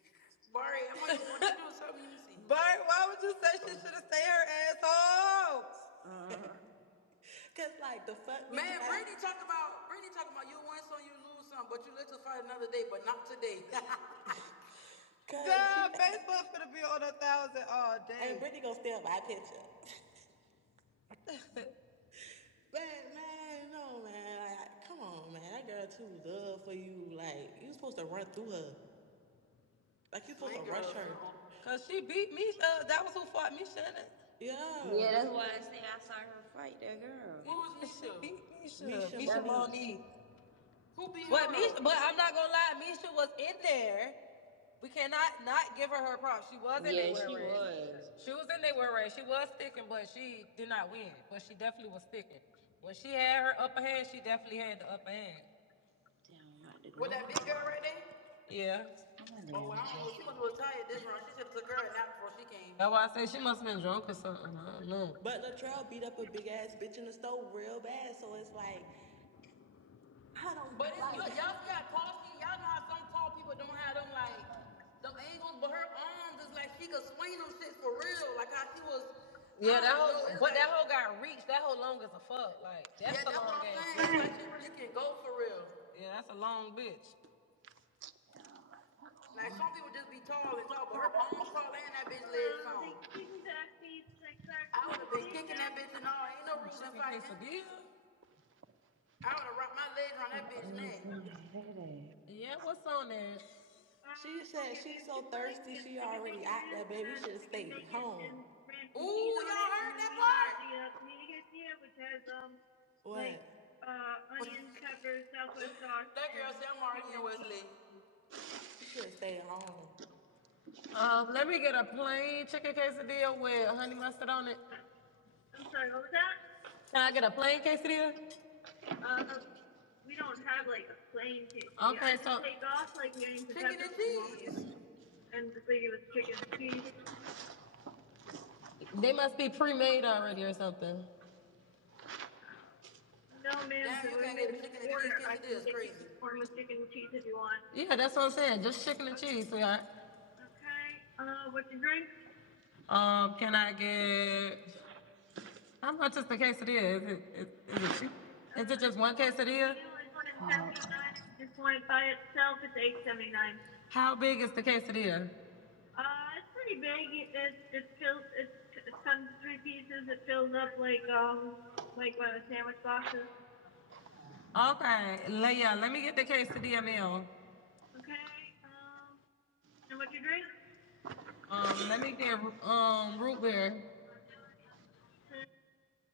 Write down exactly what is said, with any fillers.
Barry, I'm like, what you doing? Something you see. Barry, why would you say she should have stayed her asshole? Uh-huh. Cause like the fuck. Man, Brittany talk about Brittany talking about you win some, you lose some, but you live to fight another day, but not today. Damn, Facebook's gonna be on a thousand all day. And Brittany gonna steal my picture. But man, no man, like, come on, man, that girl too love for you. Like you supposed to run through her. Like you supposed My to girl. rush her. Cause she beat me. Uh, that was who fought Misha. Yeah. Yeah, that's why I say I saw her fight that girl. Who was Misha? She beat Misha. Misha, Misha Monique. Who beat her? But Misha, but I'm not gonna lie, Misha was in there. We cannot not give her her props. She was in yeah, there. She was. She was in there with her. She was sticking, but she did not win. But she definitely was sticking. When she had her upper hand, she definitely had the upper hand. Damn, what that big girl right there? Yeah. Oh, well, I don't know. She must have tired this round. She should have took her a nap before she came. That's why I say she must have been drunk or something. I don't know. But Latrell beat up a big ass bitch in the stove real bad, so it's like, I don't. But like, y'all got tall feet. Y'all know how some tall people don't have them like them angles, but her arms is like she could swing them shit for real. Like how she was. Yeah, that whole, know, but like, that whole got reached. That whole long as a fuck. Like that's yeah, a that's long game. Like she really can go for real. Yeah, that's a long bitch. Like some people just be tall and tall, but her arms tall and that bitch legs long. I would have been kicking that bitch and all. Ain't no rules in fighting. I would have wrapped my legs around that bitch's neck. Yeah, what's on there? She said she's so thirsty, she already out there, baby. Should have stayed home. Ooh, y'all heard that part? What? Uh, onions, peppers, salsa sauce. That girl said I'm already in Wesley. She should have stayed home. Um, let me get a plain chicken quesadilla with honey mustard on it. I'm sorry, what was that? Can I get a plain quesadilla? Uh, we don't have like a plain quesadilla. Okay, so take off like getting the chicken and cheese, and just leave it with chicken and cheese. They must be pre-made already or something. No, man. Damn, you can't get a chicken and cheese quesadilla. It's crazy. Or with chicken and cheese if you want. Yeah, that's what I'm saying. Just chicken and cheese, sweetheart. Okay. Uh, what's your drink? Um, can I get? How much is the quesadilla? Is it is, is it cheap? Is it just one quesadilla? Oh. Just want it by itself. It's eight seventy-nine. How big is the quesadilla? Uh, it's pretty big. It it, it fills. It, it comes in three pieces. It fills up like um like one of the sandwich boxes. Okay, Leia, let me get the quesadilla meal. Okay. Um, and what's your drink? Um, let me get um root beer.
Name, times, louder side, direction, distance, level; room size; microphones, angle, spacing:
voice 1, 0.1-2.5 3.6-3.8 8.5-14.0 14.2-14.3 14.6-14.7 30.4-31.3 37.5-38.3 41.0-41.8 57.0-58.0 59.5-62.8 70.7-74.5 75.0-79.0 79.6-80.6 83.1-85.7 89.3-93.0 94.7-97.4 99.2-101.0 108.9-110.6 114.4-115.1 115.6-117.7 133.5-134.5 143.8-146.1, left 5 dB, 55° left, 0.7 m, -40 dB
voice 2, 1.1-1.6 2.4-5.6 15.4-18.4 21.3-21.7 31.6-34.1 37.4-37.6 38.0-40.0 41.3-44.1 44.9-47.6 48.3-52.4 52.8-55.4 58.5-58.9 62.8-65.2 69.4-69.5 69.8-70.4 79.6-84.0 86.0-87.0 92.2-94.7 95.2-95.7 97.1-97.8 102.3-103.4 104.0-104.4 106.3-107.2 107.7-107.8 108.2-108.3 108.7-108.9 109.2-109.7 110.3-110.5 110.7-112.6 113.1-113.4 113.8-116.4 118.8-119.0 120.9-124.8 125.5-126.4 126.9-128.2 129.0-129.4 130.0-133.7 134.1-134.3 135.3-136.8 138.8-141.1 142.5-142.6 143.3-144.6 144.8-145.7 146.2-149.8 150.4-152.1 152.9-154.8 155.8-157.9 158.5-160.1 160.5-160.6 160.9-161.1 161.4-163.6 163.9-165.3 165.9-171.6 172.0-173.3 174.3-177.3 177.9-179.2 179.9-180.5 181.5-184.5 185.3-185.5, left 8 dB, 85° left, 0.3 m, -35 dB
voice 3, 6.0-6.6 34.8-37.5 39.2-39.5 46.8-48.1 56.3-57.6 59.2-60.3 60.9-61.0 61.7-62.0 74.5-74.6 83.0-83.2 84.0-84.3 87.6-87.7 88.0-89.6 90.4-90.6 90.9-91.5 92.1-92.2 93.1-93.4 94.4-94.5 94.9-95.2 100.3-102.1 102.6-102.7 109.4-109.5 115.5-115.6 118.3-119.1 120.7-121.1 125.5-125.8 126.6-127.1 128.6-129.4 130.1-130.4 134.5-134.8 136.2-139.1 140.2-140.3 141.2-141.3 141.9-142.3 142.8-143.0 143.3-143.7 147.0-147.1 154.0-154.1 154.7-155.7 157.7-158.1 160.1-161.3 168.9-169.0 171.7-171.9 173.0-173.1 173.9-174.6 176.5-176.7 177.8-178.3 179.6-180.1 181.0-182.3 183.3-183.4 184.7-184.9, right 5 dB, 90° right, 0.5 m, -41 dB
voice 4, 7.2-9.0 14.3-14.5 14.8-15.6 18.2-20.2 22.1-28.8 30.1-31.2 31.5-31.7 34.4-35.1 38.8-39.6 65.2-69.1 70.3-71.4 82.5-82.6 93.5-93.7 104.1-108.4 113.0-113.4 118.8-119.9, right 3 dB, 35° right, 0.6 m, -44 dB
15.5 x 8.6 x 9.0 m
head